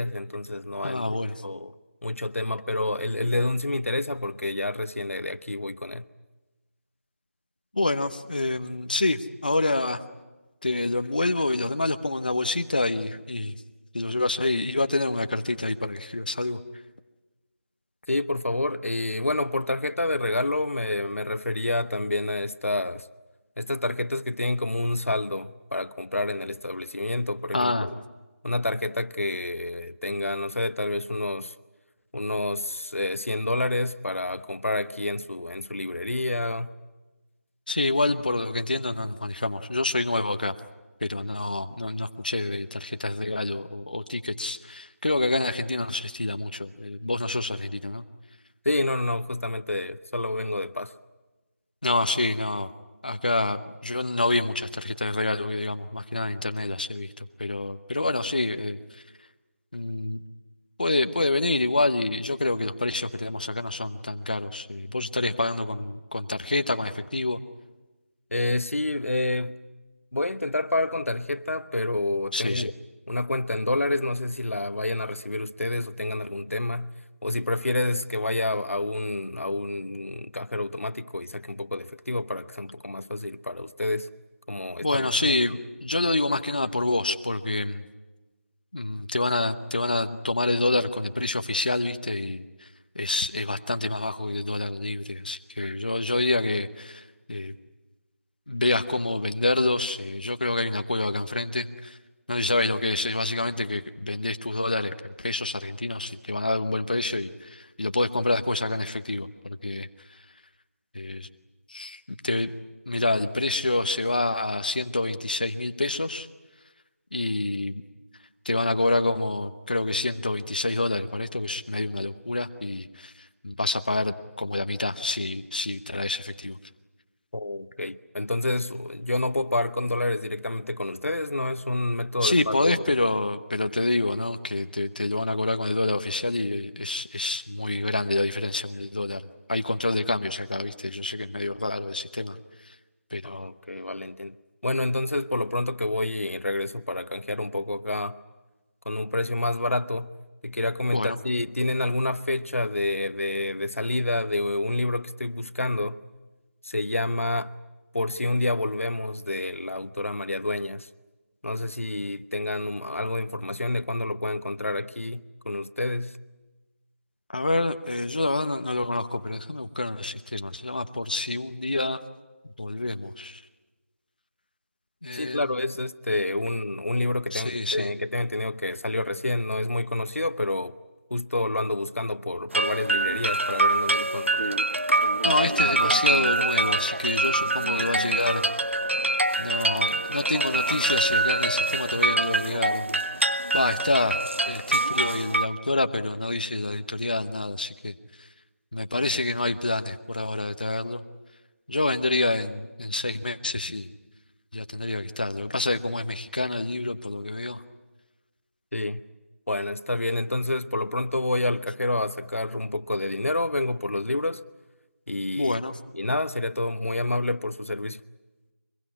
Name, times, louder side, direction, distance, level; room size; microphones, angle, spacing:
voice 1, 0.0-1.2 1.4-1.7 2.0-6.1 18.1-23.1 23.6-27.7 28.4-31.5 32.1-36.7 48.6-50.9 68.3-69.5 70.1-72.7 73.1-76.9 77.2-84.1 84.5-85.4 127.3-132.7 143.2-144.4 144.6-148.2 148.9-150.1 150.4-156.0 156.6-157.5 157.9-160.9 161.4-166.1 175.1-180.8 181.1-184.6 208.7-209.0 209.5-214.4 215.1-215.6 215.9-218.0, left 2 dB, 65° left, 1.0 m, -28 dB
voice 2, 0.8-1.4 7.7-10.0 10.6-13.6 13.9-16.6 27.5-27.9 37.7-40.5 41.0-48.0 51.8-52.7 53.0-59.0 59.7-60.2 60.8-67.4 72.3-72.7 84.8-87.9 88.7-92.7 92.9-97.5 98.5-102.0 102.3-109.9 110.9-111.3 111.7-112.5 112.9-116.3 117.1-117.8 118.4-126.6 132.2-139.2 139.5-142.4 142.6-142.7 143.1-143.5 150.9-151.2 167.3-172.0 172.6-173.4 175.0-175.6 177.3-177.9 185.2-188.5 189.4-193.0 193.5-198.3 198.7-201.0 201.7-203.9 204.5-207.6 215.4-215.8, left 2 dB, 35° left, 1.0 m, -27 dB
sound 1, 182.5-195.5, right 2 dB, 55° right, 1.2 m, -25 dB
25.0 x 22.0 x 9.9 m
figure-of-eight pair, 180°, 8 cm